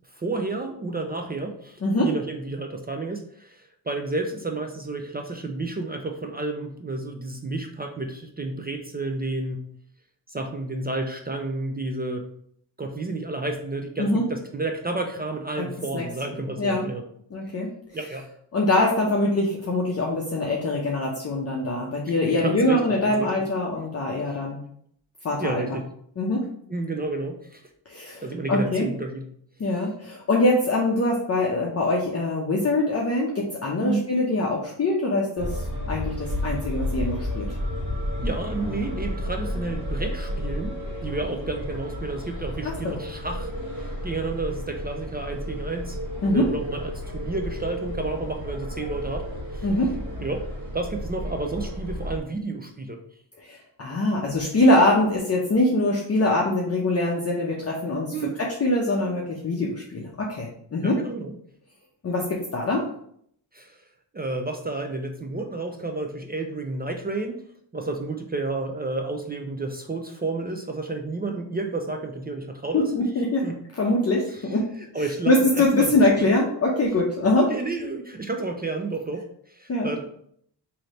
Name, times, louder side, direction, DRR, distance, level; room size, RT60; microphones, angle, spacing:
voice 1, 0.1-9.6 10.3-12.2 12.8-17.0 17.9-18.2 22.1-23.3 24.3-24.4 25.4-25.9 26.7-27.6 28.2-29.2 33.8-34.1 38.2-40.8 41.0-43.5 43.8-46.0 46.3-49.7 50.2-50.5 50.7-53.0 58.1-58.4 60.8-61.3 63.5-63.8 64.1-67.3 67.7-72.9 73.4-73.6 74.3-74.4 74.9-75.9 76.2-76.3 77.3-80.0, right 2 dB, 25° right, 4 dB, 0.3 m, -31 dB
voice 2, 17.3-17.7 18.5-24.6 25.2-25.6 26.2-26.5 27.9-28.2 28.5-28.9 29.6-35.6 35.9-37.5 42.6-42.9 46.2-46.5 49.6-50.0 53.4-61.0 62.0-62.9 72.7-73.5 73.8-74.7 75.3-77.5 79.7-79.9, left 2 dB, 30° left, -2 dB, 0.6 m, -23 dB
sound 1, 35.4-52.2, left 1 dB, 40° right, 1.6 m, -32 dB
3.2 x 2.8 x 4.0 m, 0.66 s
wide cardioid pair, 120°, 47 cm